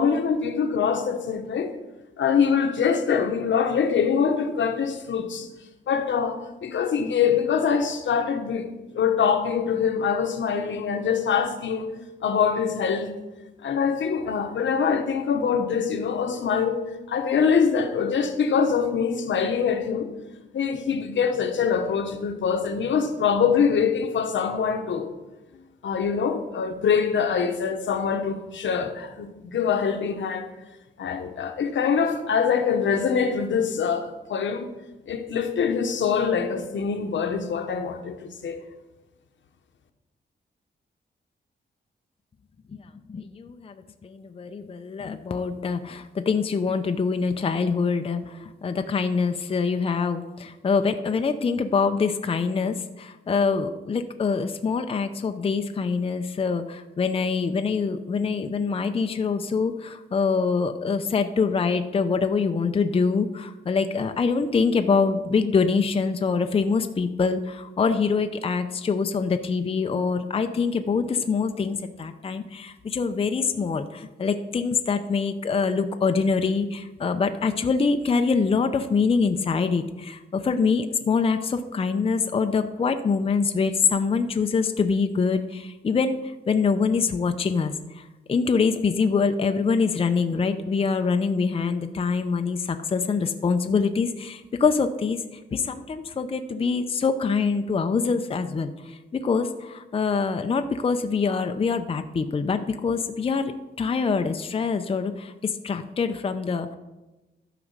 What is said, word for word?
only when people cross that side, right? Uh, he will just them. He will not let anyone to cut his fruits. But uh, because he gave, because I started be, uh, talking to him, I was smiling and just asking about his health. And I think uh, whenever I think about this, you know, a smile, I realize that just because of me smiling at him, he, he became such an approachable person. He was probably waiting for someone to uh, you know, uh, break the ice and someone to sh- give a helping hand. And uh, it kind of, as I can resonate with this uh, poem, it lifted his soul like a singing bird, is what I wanted to say. Yeah, you have explained very well about uh, the things you want to do in your childhood, uh, the kindness uh, you have. Uh, when when I think about this kindness, uh, like uh, small acts of this kindness, uh, when I when I when I when my teacher also uh, uh, said to write uh, whatever you want to do, uh, like uh, I don't think about big donations or famous people or heroic acts shows on the T V, or I think about the small things at that time which are very small, like things that make uh, look ordinary uh, but actually carry a lot of meaning inside it. Uh, for me, small acts of kindness or the quiet moments where someone chooses to be good even when no one is watching us. In today's busy world, everyone is running, right? We are running behind the time, money, success, and responsibilities. Because of these, we sometimes forget to be so kind to ourselves as well. Because uh, not because we are we are bad people, but because we are tired, stressed, or distracted from the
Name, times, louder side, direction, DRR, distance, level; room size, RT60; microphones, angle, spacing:
voice 1, 0.0-1.7 2.2-5.5 5.9-8.7 8.9-11.9 12.2-13.1 13.6-16.8 17.1-20.1 20.5-25.1 25.8-30.5 31.0-34.7 35.1-38.6, left 6 dB, 80° left, 6 dB, 1.0 m, -24 dB
voice 2, 42.7-103.5 103.8-106.7, left 5 dB, 30° left, 7 dB, 0.5 m, -25 dB
12.0 x 5.0 x 6.5 m, 1.1 s
wide cardioid pair, 145°, 19 cm